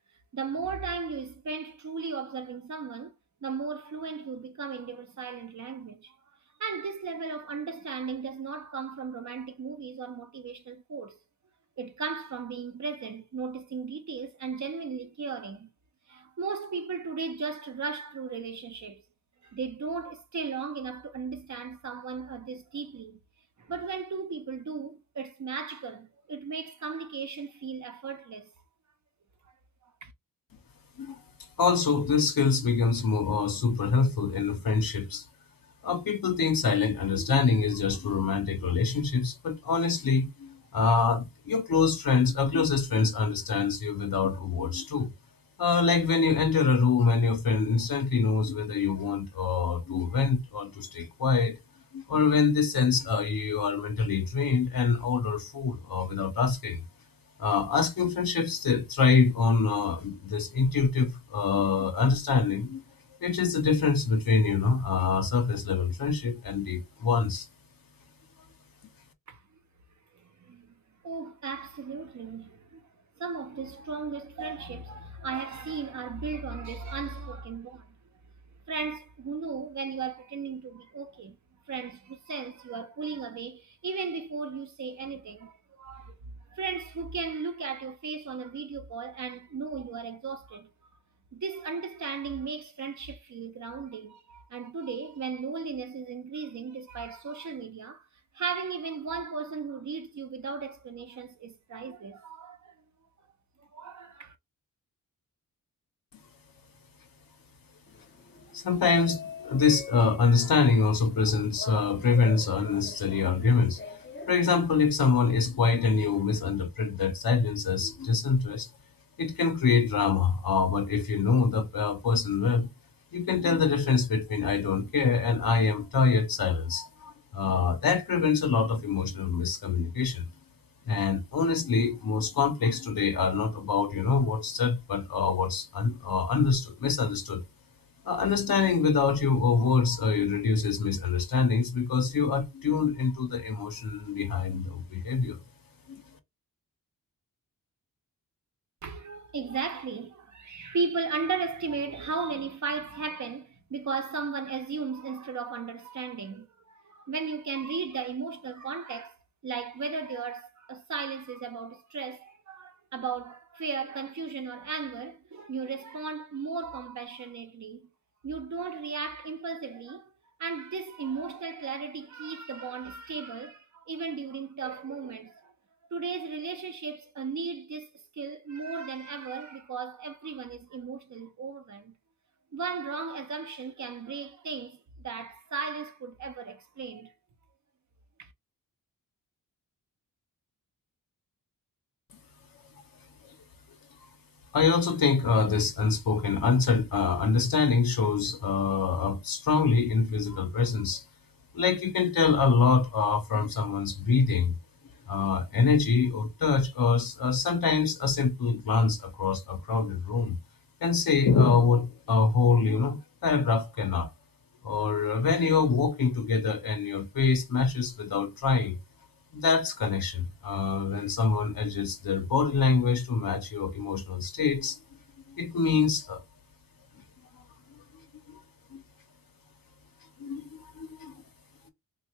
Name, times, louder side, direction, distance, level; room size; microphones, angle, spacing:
voice 1, 0.3-3.1 3.4-6.2 6.6-11.2 11.8-15.7 16.1-19.0 19.4-23.2 23.6-28.5 30.0-30.1 69.3-69.4 70.1-70.7 71.0-72.9 73.2-78.0 78.7-81.4 81.7-86.2 86.5-90.7 91.3-98.0 98.3-102.7 103.6-104.3 148.8-159.2 159.4-167.9 168.2-170.1 170.4-175.5 175.9-182.0 182.5-187.1 188.2-188.3, right 5 dB, 55° right, 0.9 m, -36 dB
voice 2, 31.6-35.2 35.8-45.1 45.6-51.6 51.9-56.8 57.4-62.8 63.2-67.5 108.5-113.8 114.3-118.7 119.2-122.7 123.1-130.3 130.9-137.4 138.0-145.4 145.9-146.0 194.5-201.0 201.5-204.6 205.1-210.4 210.8-214.1 214.6-218.8 219.3-224.8 225.3-226.2 227.7-227.8 228.3-228.4 228.7-228.8 230.2-231.2, left 5 dB, 75° left, 0.9 m, -25 dB
sound 1, 107.9-114.9, left 4 dB, 35° left, 0.6 m, -43 dB
3.4 x 2.5 x 3.0 m
wide cardioid pair, 95°, 35 cm